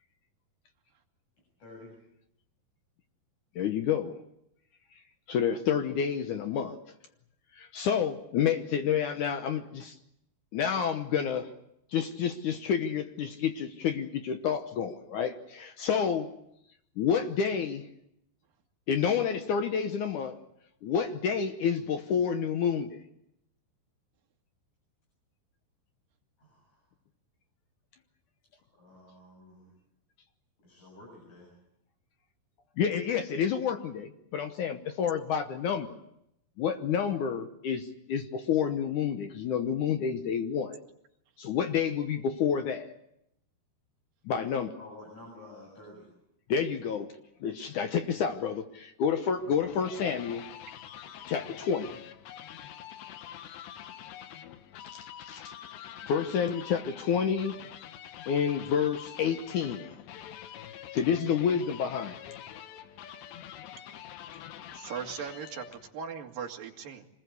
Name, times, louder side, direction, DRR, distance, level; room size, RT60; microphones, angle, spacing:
voice 1, 1.6-2.0 26.4-26.8 28.7-29.7 30.6-31.6 44.8-46.2, left 1 dB, 45° left, -1 dB, 8.6 m, -50 dB
voice 2, 3.6-4.2 5.3-6.8 7.5-10.0 10.5-11.5 11.9-16.3 17.0-17.9 18.9-20.4 20.8-23.0 32.8-36.0 36.6-40.8 41.4-42.9 44.3-44.8 46.5-47.2 47.4-50.4 51.3-51.9 54.9-55.5 56.1-57.6 58.3-59.9 60.9-62.2, left 7 dB, 70° left, 7 dB, 1.9 m, -29 dB
sound 1, 49.4-65.9, left 10 dB, 90° left, 3.4 m, -46 dB
voice 3, 64.7-67.1, right 7 dB, 60° right, 2 dB, 3.7 m, -39 dB
26.0 x 20.5 x 8.2 m, 0.80 s
omnidirectional pair, 4.8 m